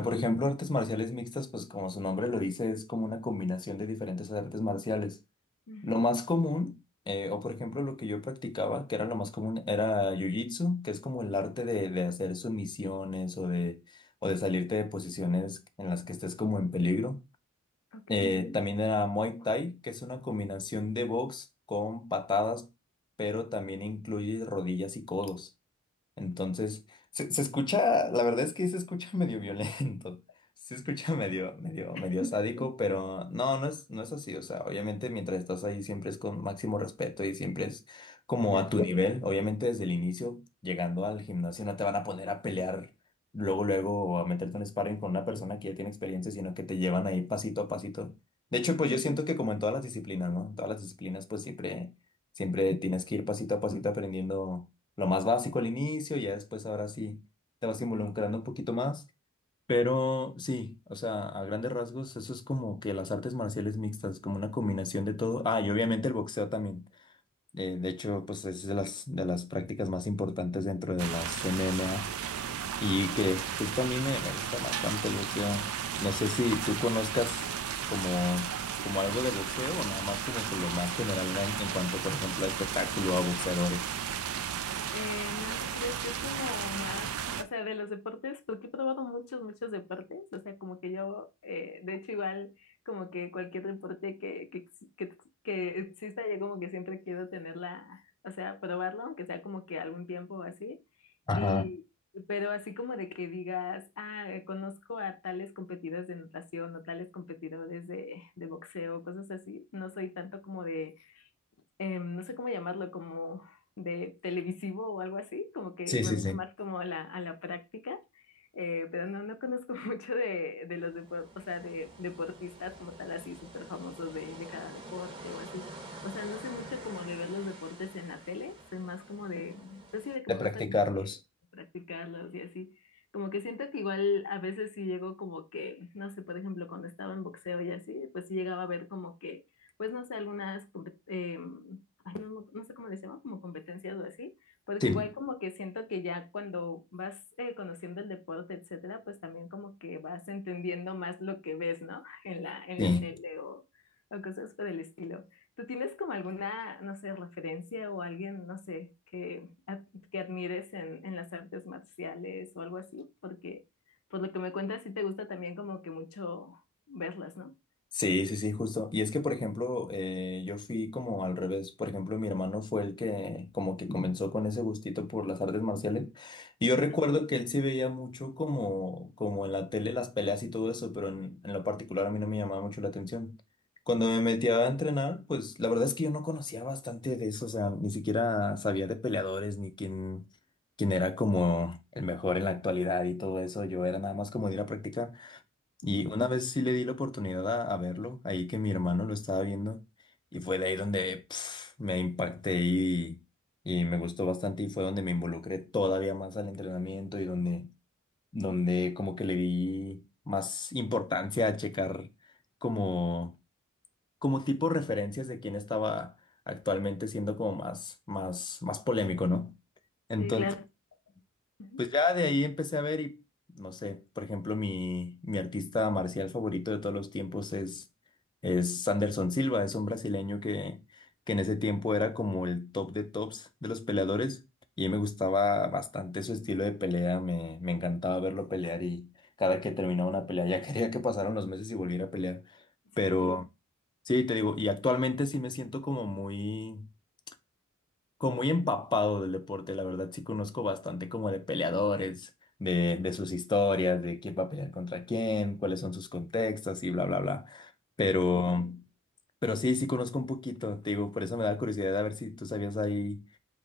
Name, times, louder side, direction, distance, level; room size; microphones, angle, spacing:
voice 1, 0.0-5.2 5.8-6.8 7.1-13.8 14.2-17.2 18.1-22.7 23.2-25.5 26.2-26.8 27.1-30.2 30.7-42.9 43.3-48.1 48.5-51.9 52.4-54.7 55.0-57.2 57.6-59.0 59.7-66.9 67.5-72.1 72.8-75.7 76.0-77.5 77.9-78.5 78.8-83.9 101.3-101.7 115.9-116.4 130.3-131.2 144.8-145.1 152.8-153.1 167.9-183.4 183.9-190.3 190.8-195.4 195.8-199.8 200.3-203.2 203.7-207.7 208.3-212.1 212.6-213.4 214.2-216.1 216.5-219.6 220.1-220.4 221.8-223.2 223.5-227.8 228.4-230.8 231.3-234.4 234.8-239.1 239.4-242.4 243.0-243.5 244.1-246.9 248.2-252.3 252.6-257.7 258.0-258.8 259.4-263.2, left 3 dB, 20° left, 0.4 m, -31 dB
voice 2, 5.7-6.0 17.9-18.3 31.9-32.4 38.5-38.7 48.6-48.7 84.9-92.5 92.9-94.6 95.0-95.2 95.4-100.8 101.3-101.8 102.1-111.2 111.8-118.0 118.5-131.1 131.5-132.8 133.1-139.4 139.8-144.3 144.7-153.6 154.1-159.8 160.1-163.6 164.1-166.6 166.9-167.5 195.8-196.0 220.2-220.6 221.6-221.8 243.0-243.3 258.1-258.2, left 4 dB, 80° left, 0.6 m, -37 dB
sound 1, 71.0-87.4, right 8 dB, 90° right, 0.4 m, -34 dB
sound 2, 120.8-130.2, right 2 dB, 25° right, 0.8 m, -48 dB
3.8 x 2.9 x 4.5 m
head